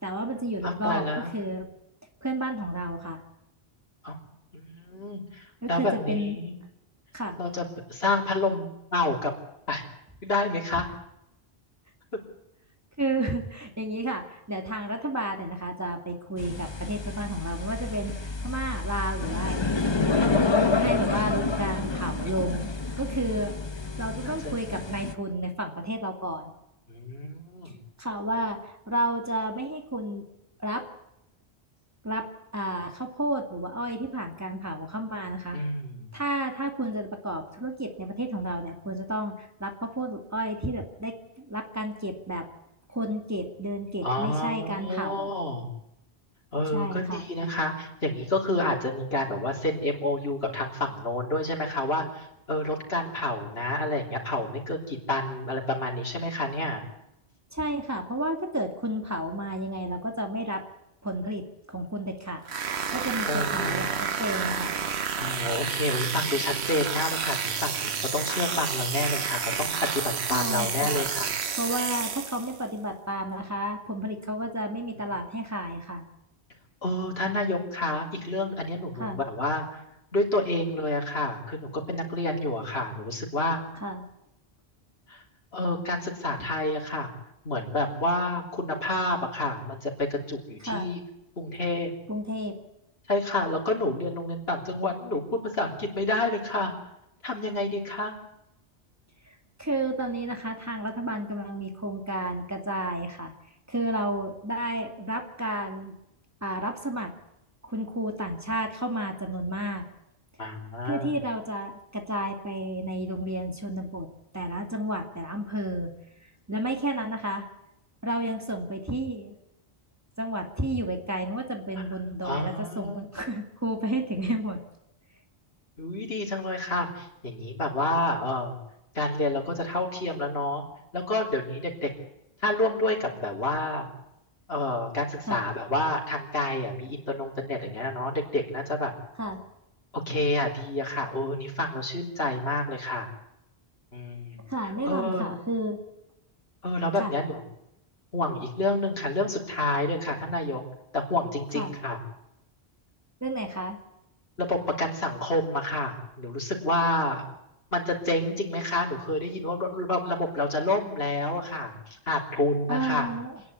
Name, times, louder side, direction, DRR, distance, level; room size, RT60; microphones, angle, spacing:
voice 1, 0.0-1.7 2.2-3.2 5.6-6.4 7.1-7.4 10.7-10.8 13.0-22.7 23.0-23.6 24.0-26.5 28.0-30.2 30.6-30.9 32.0-32.3 32.5-35.6 36.1-42.5 42.9-45.3 46.7-47.2 57.5-60.6 61.0-62.4 62.9-64.7 70.3-71.0 71.6-76.0 79.0-79.2 83.8-84.1 90.7-90.9 92.1-92.6 99.3-103.3 103.7-106.0 106.4-107.1 107.6-109.8 110.8-114.1 114.3-115.9 116.5-117.5 118.0-119.3 120.2-124.6 135.3-135.4 139.2-139.4 144.5-145.8 147.0-147.1 151.5-151.7 153.2-153.8 162.7-163.4, right 1 dB, 15° right, 4 dB, 2.4 m, -31 dB
voice 2, 0.6-1.3 4.0-4.2 4.5-6.5 7.4-9.3 9.7-9.8 10.2-10.9 21.1-21.3 24.2-24.5 26.9-27.8 35.5-36.1 44.0-45.7 46.5-56.8 63.3-64.0 65.2-71.3 76.8-79.8 80.1-83.6 85.1-85.2 85.5-87.1 87.4-91.0 91.4-91.9 93.1-96.7 97.2-98.1 110.4-111.1 122.2-123.1 125.8-128.6 128.9-130.6 130.9-131.9 132.4-133.9 134.5-138.9 139.9-143.1 143.9-144.4 144.9-145.3 146.6-147.4 148.1-150.6 150.9-152.0 154.4-157.3 157.7-163.1, left 2 dB, 70° left, -1 dB, 3.7 m, -29 dB
sound 1, 16.4-25.1, left 4 dB, 25° left, 0.8 m, -28 dB
sound 2, 62.5-72.6, right 6 dB, 90° right, 1.3 m, -30 dB
26.5 x 10.5 x 9.6 m, 0.85 s
omnidirectional pair, 1.1 m